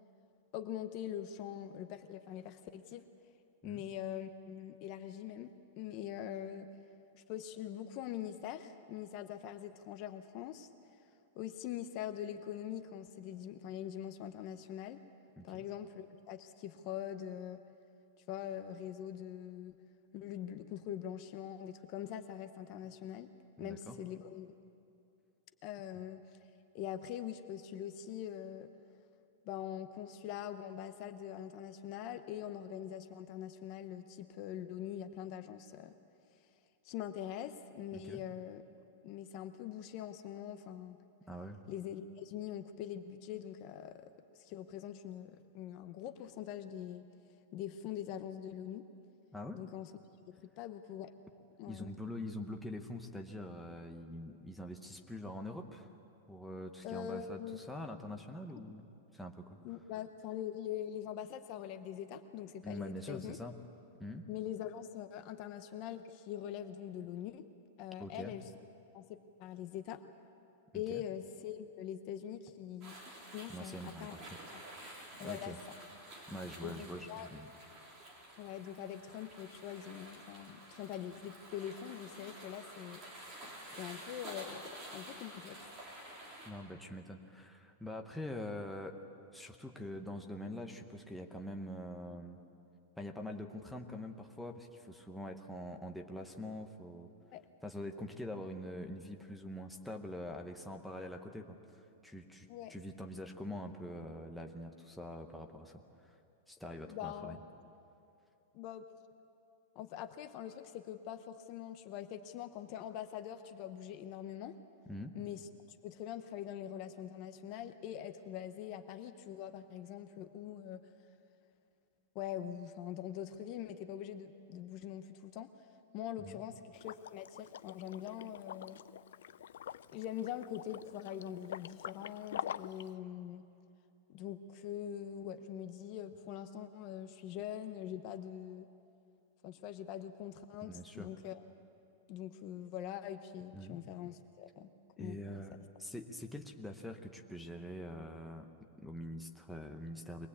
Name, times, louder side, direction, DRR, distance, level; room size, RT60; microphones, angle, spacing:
voice 1, 0.5-3.0 3.6-6.7 7.1-10.7 11.4-15.0 15.4-17.6 18.3-19.8 20.1-23.3 23.6-24.5 25.6-26.4 26.7-28.7 29.4-35.9 36.8-38.6 39.0-41.0 41.7-44.0 44.3-47.1 47.5-48.9 49.5-49.9 50.3-51.1 51.6-51.9 56.8-57.6 59.6-63.4 64.3-67.5 67.8-68.5 68.9-70.0 70.7-73.0 73.3-74.2 74.5-74.6 75.2-75.5 76.6-77.3 78.4-83.0 83.7-84.6 84.9-85.6 97.3-97.4 102.5-102.7 106.9-107.4 108.5-108.8 109.8-114.6 115.1-115.5 115.8-120.8 122.1-125.5 125.9-128.8 129.9-133.5 134.1-138.7 139.4-141.4 142.1-144.7 145.0-145.4, left 10 dB, 30° left, 9 dB, 0.7 m, -43 dB
voice 2, 23.6-24.0 37.9-38.2 41.3-41.6 49.3-49.6 51.7-55.9 56.3-59.6 62.6-63.5 64.0-64.2 68.0-68.3 70.7-71.0 73.5-74.4 75.2-75.6 76.3-77.5 86.5-89.0 89.3-92.4 93.0-97.1 97.6-106.1 106.5-107.4 114.9-115.1 126.2-126.4 140.6-141.1 143.5-143.8 145.0-148.5 148.8-150.3, left 1 dB, ahead, 2 dB, 0.8 m, -45 dB
Binaural Waves splashes on rocks at Cap de l'Huerta Spain, 72.8-86.5, right 1 dB, 20° right, 3.9 m, -51 dB
Liquid, 126.8-132.9, left 10 dB, 90° left, 0.4 m, -45 dB
23.0 x 20.0 x 8.5 m, 2.7 s
supercardioid pair, 180°, 0 cm